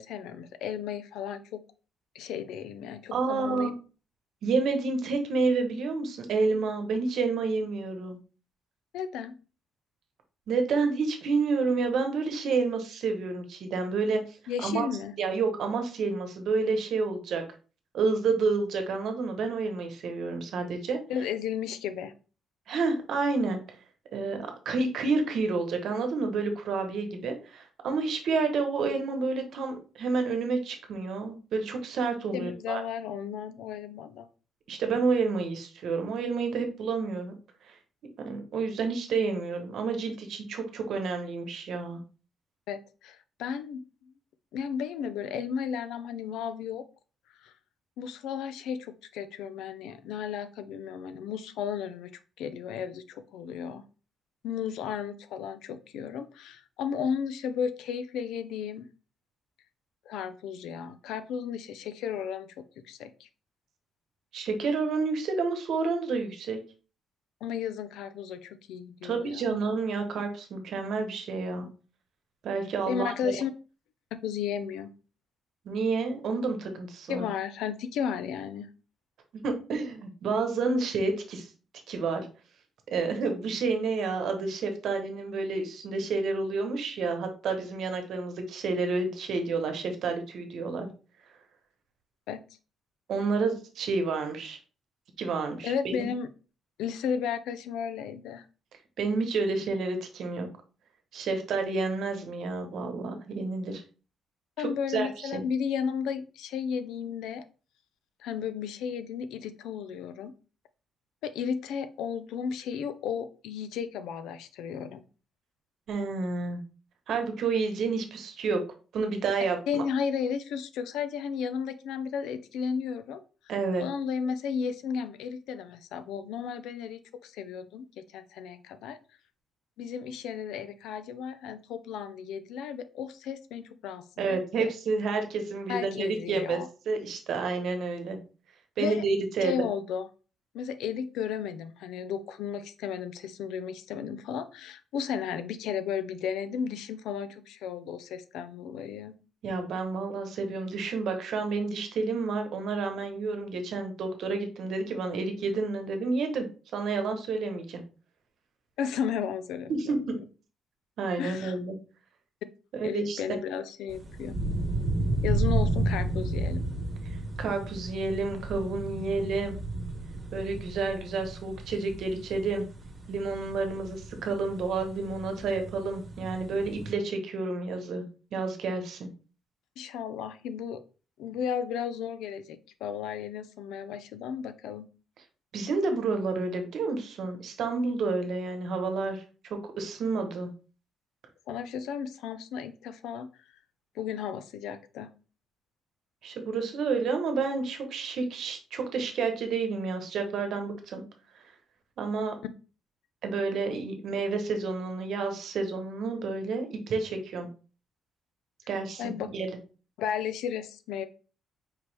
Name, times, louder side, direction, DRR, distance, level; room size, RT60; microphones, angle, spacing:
voice 1, 0.0-1.6 2.1-3.7 8.9-9.3 14.5-15.1 21.1-22.1 32.3-34.3 42.7-44.1 44.5-46.8 47.4-47.5 48.0-52.1 52.4-53.8 54.4-58.9 60.1-62.5 62.9-63.3 67.4-69.6 72.8-73.5 74.1-74.9 77.1-78.7 92.3-92.4 95.6-96.3 96.8-98.4 104.6-107.4 108.2-110.3 111.2-115.0 119.7-123.2 123.8-129.0 129.8-134.7 135.7-136.7 138.8-139.0 139.4-140.1 140.5-149.2 158.8-160.2 161.2-161.6 162.8-164.4 165.2-166.7 179.8-180.8 181.2-184.9 191.5-193.3 194.0-195.1 209.0-209.3 210.0-211.1, left 7 dB, 90° left, 11 dB, 0.4 m, -34 dB
voice 2, 3.1-3.8 4.4-8.2 10.5-14.2 14.6-14.9 15.2-17.4 17.9-21.0 22.7-23.6 24.1-32.8 34.7-37.3 37.7-37.8 38.2-42.0 64.3-66.6 69.0-71.7 72.4-73.3 75.6-77.3 79.4-81.5 81.9-82.3 82.9-90.9 93.1-94.6 95.2-96.1 99.0-100.5 101.1-103.8 104.6-105.4 115.9-116.6 117.1-118.6 118.9-119.8 123.5-123.9 134.2-136.6 136.9-138.2 138.8-139.5 149.4-156.5 156.7-157.8 159.7-160.2 161.0-161.7 162.7-163.2 167.4-169.6 170.3-172.6 173.1-178.0 178.3-179.1 185.5-189.2 189.8-190.5 196.2-201.0 202.0-202.3 203.2-207.5 208.7-209.5, right 4 dB, 70° right, 5 dB, 1.0 m, -29 dB
sound 1, 163.9-176.9, right 2 dB, 40° right, 1.4 m, -32 dB
4.8 x 2.9 x 3.3 m, 0.35 s
cardioid pair, 90°, 0 cm